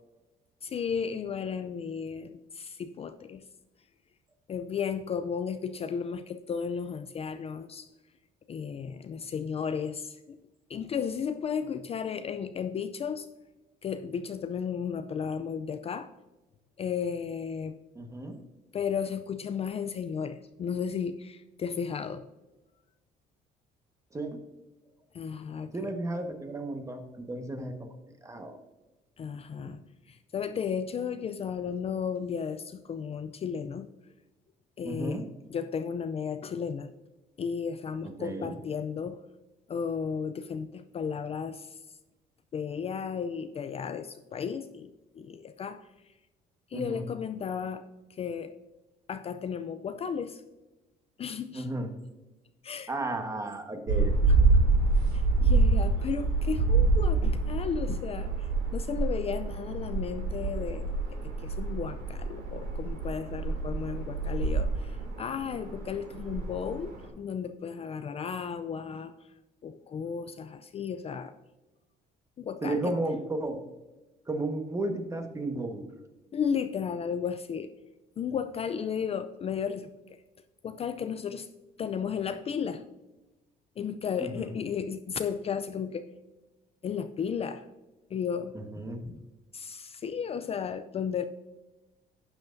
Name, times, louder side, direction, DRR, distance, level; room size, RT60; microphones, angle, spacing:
voice 1, 0.6-3.4 4.5-7.9 8.5-10.4 10.7-13.3 13.8-16.1 16.8-17.8 18.7-22.3 25.1-25.7 29.2-29.8 30.1-33.9 34.8-35.2 35.5-36.9 37.4-39.2 39.7-41.8 42.5-44.9 45.2-45.8 46.7-48.5 49.1-50.4 51.2-51.7 52.6-52.9 54.3-54.4 55.1-69.1 69.6-71.3 72.4-72.9 76.3-77.7 78.2-80.2 80.6-81.5 81.8-82.8 83.8-86.1 86.8-87.6 88.1-88.5 89.5-91.2, left 7 dB, 35° left, 10 dB, 0.4 m, -34 dB
voice 2, 17.9-18.4 24.1-24.4 25.7-27.9 28.2-28.6 34.8-35.2 38.0-38.6 46.7-47.0 51.5-51.9 52.9-54.3 72.6-73.7 74.3-75.9 84.2-84.5 88.7-89.1, right 2 dB, 20° right, 5 dB, 1.3 m, -33 dB
sound 1, 53.9-67.1, right 3 dB, 85° right, 3.0 m, -27 dB
11.5 x 8.0 x 2.6 m, 1.1 s
cardioid pair, 110°, 17 cm